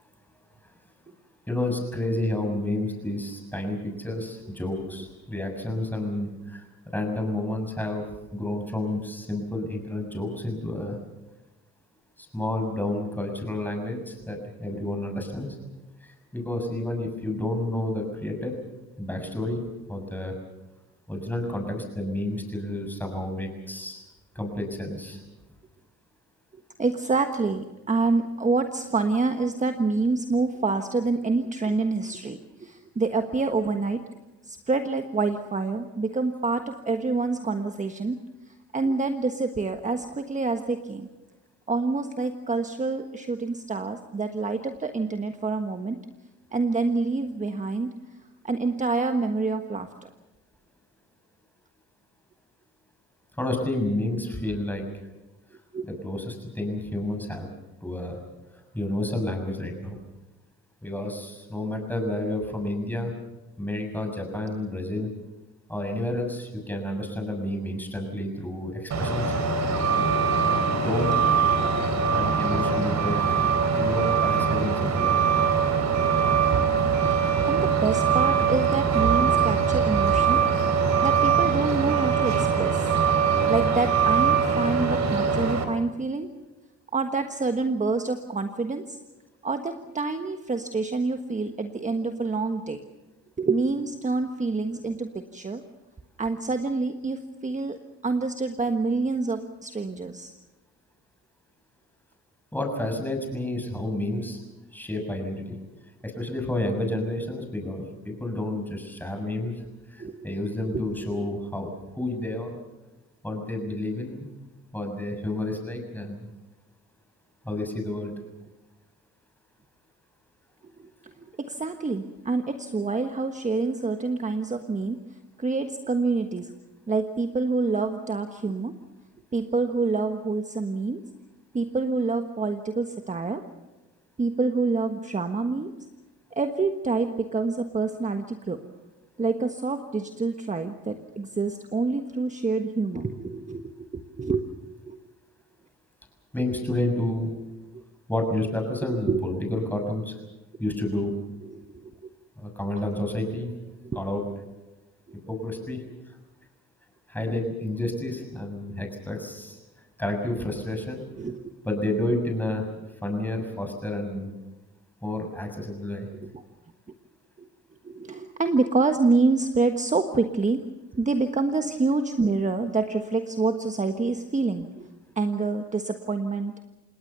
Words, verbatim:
You know, it's crazy how memes, these tiny pictures, jokes, reactions, and random moments have grown from simple internet jokes into a small down cultural language that everyone understands. Because even if you don't know the creator, backstory, or the original context, the meme still somehow makes complete sense. Exactly. And what's funnier is that memes move faster than any trend in history. They appear overnight, spread like wildfire, become part of everyone's conversation, and then disappear as quickly as they came. Almost like cultural shooting stars that light up the internet for a moment and then leave behind an entire memory of laughter. Honestly, memes feel like the closest thing humans have to a universal language right now. Because no matter where you're from, India, America, Japan, Brazil, or anywhere else, you can understand a meme instantly through expressions, tone, and emotion without anyone translating for you. And the best part is that memes capture emotion that people don't know how to express. Like that I'm fine but not really fine feeling, or that sudden burst of confidence, or that tiny frustration you feel at the end of a long day. Memes turn feelings into picture, and suddenly you feel understood by millions of strangers. What fascinates me is how memes shape identity, especially for younger generations, because people don't just share memes; they use them to show how who they are, what they believe in, what their humor is like, and how they see the world. Exactly, and it's wild how sharing certain kinds of meme creates communities, like people who love dark humor, people who love wholesome memes, people who love political satire, people who love drama memes. Every type becomes a personality group, like a soft digital tribe that exists only through shared humor. Memes today do what newspapers and political cartoons used to do: uh, comment on society, call out hypocrisy, highlight injustice, and express collective frustration, but they do it in a funnier, faster, and more accessible way. And because memes spread so quickly, they become this huge mirror that reflects what society is feeling: anger, disappointment,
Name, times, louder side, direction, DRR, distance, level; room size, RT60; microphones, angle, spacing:
voice 1, 1.5-6.7 6.9-8.0 8.3-11.0 12.2-15.5 16.0-18.5 19.0-19.6 19.9-20.3 21.1-24.1 24.3-25.2 53.4-54.8 55.8-57.5 57.8-58.2 58.7-60.0 60.8-63.1 63.6-65.1 65.7-69.4 70.8-71.2 72.1-73.4 73.7-75.3 102.5-104.4 104.7-105.6 106.0-109.5 109.9-111.7 111.9-112.5 113.2-114.3 114.7-116.3 117.4-118.1 146.3-147.3 148.1-150.1 150.6-151.1 152.4-153.5 153.9-154.2 155.3-155.8 157.1-159.6 160.0-161.0 161.6-162.7 163.0-164.3 165.0-166.1, left 1 dB, 5° left, 3 dB, 6.7 m, -30 dB
voice 2, 26.8-34.0 34.4-38.2 38.7-41.1 41.7-46.0 46.5-47.9 48.4-50.1 55.7-56.0 77.5-80.4 81.0-82.9 83.5-86.3 86.9-89.0 89.4-92.8 93.4-95.6 96.2-100.3 110.0-110.3 110.7-111.4 120.8-125.0 125.4-126.5 126.9-128.7 129.3-131.0 131.5-133.4 134.2-135.7 136.3-138.6 139.2-144.5 144.9-145.0 147.7-147.8 148.9-149.2 151.5-151.9 161.2-161.4 166.1-166.4 167.4-167.5 167.8-170.6 170.9-174.9 175.2-176.6, right 3 dB, 25° right, 7 dB, 1.4 m, -27 dB
Truck, 68.9-85.6, right 6 dB, 60° right, 4.0 m, -22 dB
28.5 x 18.5 x 6.9 m, 1.0 s
cardioid pair, 90°, 30 cm